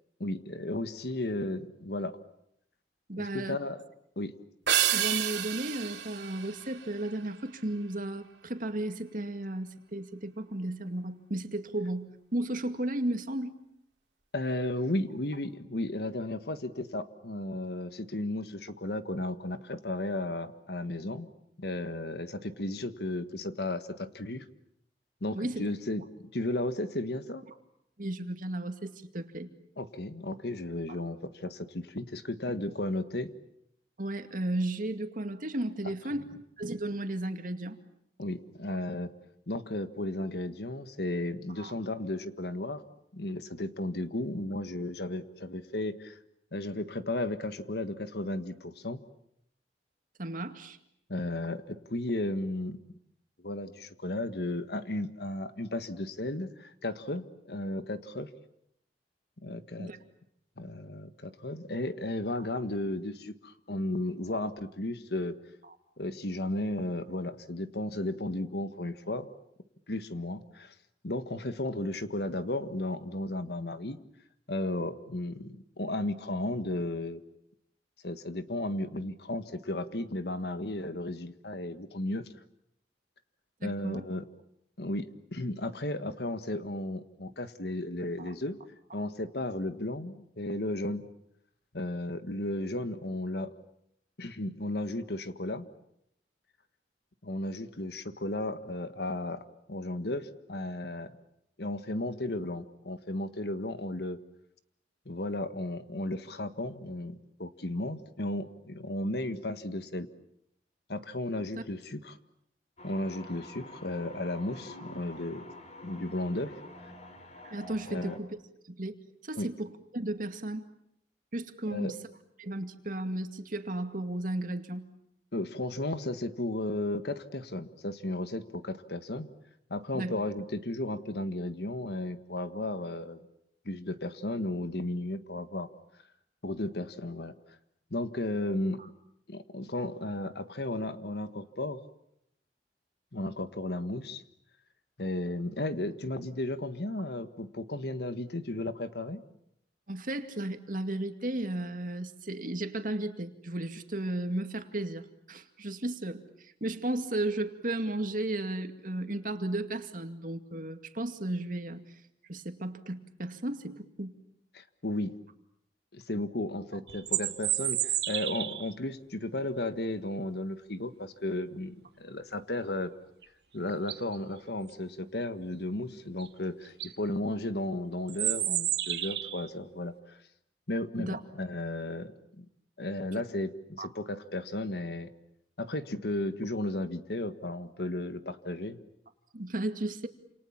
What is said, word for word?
Oui, euh, aussi, euh, voilà. Est-ce que tu Bah, as... Oui. tu dois me donner euh, ta recette. La dernière fois, tu nous as préparé, c'était euh, c'était, c'était quoi comme dessert? Je me rappelle. Mais c'était trop bon. Mousse au chocolat, il me semble. Euh, oui, oui, oui, oui. La dernière fois, c'était ça. Euh, c'était une mousse au chocolat qu'on a, qu'on a préparée à, à la maison. Euh, et ça fait plaisir que, que ça t'a, ça t'a plu. Oui, Donc, tu, c'était trop c'est- bon. tu veux la recette, c'est bien ça? Oui, je veux bien la recette, s'il te plaît. Ok, ok, je vais, je vais en faire ça tout de suite. Est-ce que tu as de quoi noter? Ouais, euh, j'ai de quoi noter, j'ai mon Ah, très téléphone. bien. Vas-y, donne-moi les ingrédients. Oui. Euh, donc, euh, pour les ingrédients, c'est deux cents grammes de chocolat noir. Et ça dépend des goûts. Moi, je, j'avais, j'avais fait, euh, j'avais préparé avec un chocolat de quatre-vingt-dix pour cent. Ça marche. Euh, et puis, euh, voilà, du chocolat, de, un- une, un- une pincée de sel, quatre œufs, euh, quatre œufs, euh, quatre, D'accord. euh, quatre œufs, et, et vingt grammes de, de sucre, on, voire un peu plus, euh, euh, si jamais, euh, voilà, ça dépend, ça dépend du goût, encore une fois, plus ou moins. Donc, on fait fondre le chocolat d'abord dans, dans un bain-marie, euh, on- un micro-ondes, euh, ça, ça dépend, un mi- le micro-ondes c'est plus rapide, mais bain-marie, euh, le résultat est beaucoup mieux. D'accord. Euh, oui. Après, après on, sé- on, on casse les, les, les œufs et on sépare le blanc et le jaune. Euh, le jaune, on l'a, on l'ajoute au chocolat. On ajoute le chocolat euh, à, au jaune d'œuf euh, et on fait monter le blanc. On fait monter le blanc, on le, voilà, on, on le frappant on- pour qu'il monte et on, on met une pincée de sel. Après, on ajoute le D'accord. sucre. On ajoute le sucre euh, à la mousse euh, de- du blanc d'œuf. Mais attends, je vais te Euh, couper, s'il te plaît. Ça, c'est oui. pour combien de personnes? Juste comme Euh, ça, j'arrive un petit peu à me situer par rapport aux ingrédients. euh, franchement, ça c'est pour euh, quatre personnes. Ça, c'est une recette pour quatre personnes. Après, on peut D'accord. rajouter toujours un peu d'ingrédients euh, pour avoir euh, plus de personnes ou diminuer pour avoir pour deux personnes. Voilà. Donc, euh, quand, euh, après, on, a, on incorpore, on incorpore la mousse. Et, eh, tu m'as dit déjà combien, euh, pour, pour combien d'invités tu veux la préparer? En fait, la, la vérité, euh, c'est, j'ai pas d'invité. Je voulais juste euh, me faire plaisir. Je suis seule. Mais je pense euh, je peux manger euh, euh, une part de deux personnes. Donc, euh, je pense euh, je vais, euh, je sais pas, pour quatre personnes, c'est beaucoup. Oui. C'est beaucoup en fait pour quatre personnes. Euh, en, en plus, tu peux pas le garder dans, dans le frigo parce que hum, ça perd euh, la, la forme, la forme se, se perd de, de mousse. Donc euh, il faut le manger dans, dans l'heure, en deux heures, trois heures, voilà. Mais, mais bon, D'accord. euh, euh, là c'est c'est pour quatre personnes et après tu peux toujours nous inviter. Enfin, on peut le, le partager. Ben, tu sais.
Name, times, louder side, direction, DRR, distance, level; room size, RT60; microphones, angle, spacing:
voice 1, 0.2-2.2 3.2-3.8 4.2-4.3 14.3-21.3 21.6-24.4 25.2-27.4 29.8-33.3 35.8-35.9 38.2-39.1 39.5-42.8 43.1-46.2 46.5-49.0 51.1-52.8 53.4-58.3 59.4-59.9 60.6-65.3 66.0-69.3 69.9-70.7 71.0-74.0 74.5-77.2 78.0-82.2 83.6-84.2 84.8-88.6 88.9-91.1 91.7-93.5 94.2-95.7 97.2-99.4 99.7-101.1 101.6-104.2 105.0-110.1 110.9-112.2 112.8-115.5 115.8-116.5 117.9-118.2 119.3-119.5 121.7-121.9 125.3-129.3 129.7-133.3 133.6-135.7 136.4-137.3 137.9-138.8 139.3-141.8 143.1-144.2 145.0-149.2 164.5-165.2 165.9-172.9 173.5-180.2 180.7-182.4 182.8-185.1 185.6-188.8, left 1 dB, 65° left, 11 dB, 1.6 m, -34 dB
voice 2, 3.1-3.6 4.9-13.5 25.3-25.7 28.0-29.5 34.0-36.2 36.6-37.8 41.6-41.8 50.2-50.8 59.8-60.0 65.6-65.7 83.6-84.0 88.2-88.3 111.4-111.5 117.4-118.3 118.7-118.9 119.2-120.7 121.3-121.9 122.4-124.9 129.9-130.1 138.8-138.9 149.9-161.8 162.3-164.1 181.0-181.2 183.8-183.9 189.3-190.1, right 1 dB, 50° right, 7 dB, 2.3 m, -34 dB
sound 1, 4.7-7.3, right 10 dB, 90° right, 2.9 m, -30 dB
sound 2, 112.8-118.2, left 1 dB, 40° left, 3.5 m, -48 dB
sound 3, 166.9-168.7 173.2-173.3 173.7-174.2 176.2-176.3 176.6-176.9 178.1-179.5, right 12 dB, 70° right, 2.0 m, -31 dB
29.0 x 28.0 x 7.3 m, 0.76 s
head